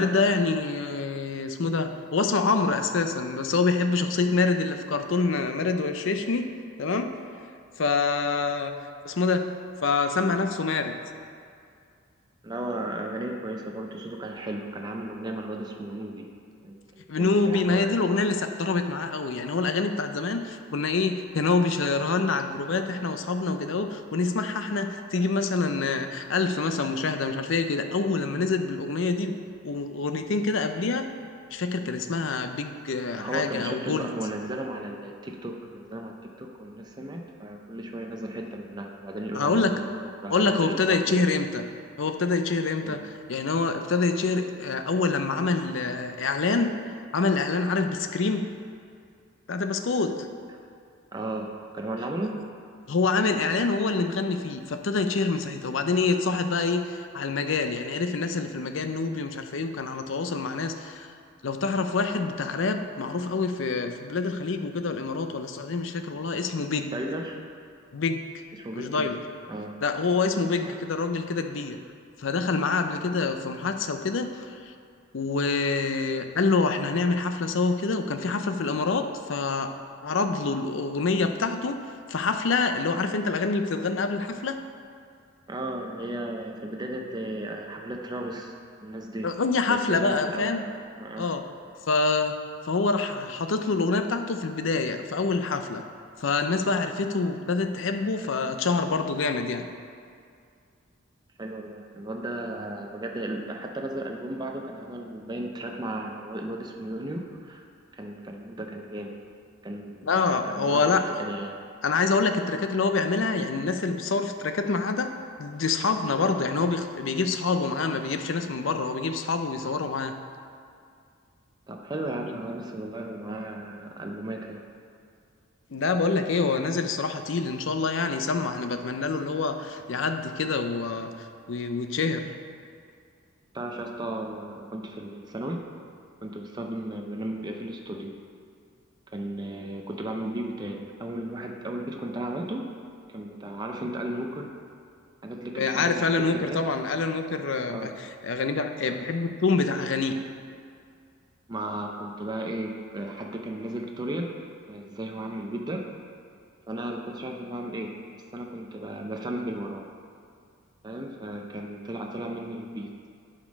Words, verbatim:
ده يعني اسمه ده هو اسمه عمرو اساسا، بس هو بيحب شخصيه مارد اللي في كرتون مارد وشيشني، تمام؟ ف اسمه ده فسمى نفسه مارد. لا هو أغانيه كويسة برضه، صوته كان حلو، كان عامل أغنية مع الواد اسمه نوبي. نوبي، ما هي دي الاغنيه اللي ضربت معاه قوي. يعني هو الاغاني بتاعت زمان كنا ايه، كان هو بيشيرها لنا على الجروبات احنا واصحابنا وكده اهو، ونسمعها احنا، تجيب مثلا ألف مثلا مشاهده مش عارف ايه كده. اول لما نزلت بالاغنيه دي واغنيتين كده قبليها، مش فاكر كان اسمها بيج هو حاجه كان او شكله بقى، هو جولد. نزلهم على التيك توك، نزلهم على التيك توك والناس سمعت، فكل شوية ينزل حتة منها، بعدين الأغنية هقول لك بقى اقول لك هو ابتدى منتشرة. يتشهر امتى. هو ابتدى يتشهر امتى يعني هو ابتدى يتشهر آه، اول لما عمل آه، اعلان عمل اعلان، عارف بسكريم بتاعت البسكوت. اه كان هو اللي عمله؟ هو عامل اعلان وهو اللي مغني فيه، فابتدى يتشهر من ساعتها. وبعدين ايه، اتصاحب بقى ايه على المجال، يعني عرف الناس اللي في المجال، نوبي ومش عارف ايه، وكان على تواصل مع ناس. لو تعرف واحد بتاع راب معروف قوي في في بلاد الخليج وكده والامارات ولا السعوديه، مش فاكر والله، اسمه بيج. تايلر. بيج، اسمه مش بيج. دايلر. اه لا هو اسمه بيج كده، الراجل كده كبير. فدخل معاه قبل كده في محادثه وكده، وقال له احنا هنعمل حفله سوا كده. وكان في حفله في الامارات، فعرض له الاغنيه بتاعته في حفله، اللي هو عارف انت الاغاني اللي بتتغنى قبل الحفله. اه هي في بداية حفلات ترافيس الناس دي، اي حفله بقى، بيعملوها فاهم؟ اه. اه اه ف... فهو راح حاطط له الاغنيه بتاعته في البدايه في اول الحفله، فالناس بقى عرفته وابتدت تحبه، فاتشهر برضه جامد يعني. حلو ده الواد ده بجد، ال- حتى نزل ألبوم بعده، كان عمل باين تراك مع الواد اسمه يونيو، كان كان ده كان جامد، كان اه كان هو لا، برضه يعني. انا عايز اقول لك التراكات اللي هو بيعملها، يعني الناس اللي بتصور في التراكات معاه ده، دي اصحابنا برضه. يعني هو بيخ... بيجيب صحابه معاه، ما بيجيبش ناس من بره، هو بيجيب صحابه ويصوروا معاه. طب حلو يا عم، هو لسه صغير ومعاه ألبومات اهي. ده بقول لك ايه، هو نازل الصراحه تقيل ان شاء الله، يعني يسمع. انا بتمنى له اللي هو يعدي كده و... و... ويتشهر. تعرف يا اسطى، لما كنت في الثانوي كنت بستخدم برنامج في الاستوديو، كان كنت بعمل بيه بتاعي أول واحد، أول بيت كنت أنا عملته كان بتاع، عارف أنت آل ووكر، الحاجات اللي كانت بتيجي في عارف الكليب الان ووكر ده. طبعا، الان ووكر آه، اه اغانيه بقى- آه، بحب التون بتاع اغانيه. ما كنت بقى إيه، حد كان نازل توتوريال إزاي هو عامل البيت ده، فأنا ما كنتش عارف هو عامل إيه، بس أنا كنت ب- بفهم وراه، فاهم، فكان طلع طلع مني البيت.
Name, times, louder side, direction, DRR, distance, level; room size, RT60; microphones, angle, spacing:
voice 1, 0.0-6.5 6.8-7.1 7.8-8.7 9.0-9.5 9.8-10.9 17.1-29.3 29.6-31.1 31.5-34.1 39.3-39.7 40.3-41.6 42.0-43.0 43.3-46.7 47.1-48.5 49.5-50.3 52.9-61.1 61.4-66.9 67.9-68.2 68.7-69.2 69.8-71.8 72.2-74.5 75.1-79.7 80.0-81.8 82.1-84.6 89.2-90.6 91.2-91.4 91.9-92.3 92.7-95.8 96.2-99.7 110.0-111.0 111.8-115.1 115.4-120.1 125.7-132.3 145.6-150.2, left 4 dB, 70° left, 7 dB, 0.5 m, -26 dB
voice 2, 12.4-16.3 16.6-18.0 33.1-40.0 40.2-41.2 42.8-43.0 50.5-50.6 51.1-52.4 66.9-67.4 68.5-69.1 69.5-69.8 70.6-70.8 85.5-88.5 88.8-89.3 89.7-90.7 91.0-91.3 101.4-107.7 107.9-109.2 109.6-110.1 110.4-111.6 121.7-124.6 133.5-135.7 136.2-138.1 139.1-142.7 143.1-144.5 145.2-146.6 147.7-148.0 148.9-149.0 151.5-154.3 154.7-155.9 156.7-159.9 160.8-162.9, right 1 dB, 20° right, 2 dB, 0.5 m, -35 dB
8.4 x 5.2 x 5.2 m, 2.3 s
head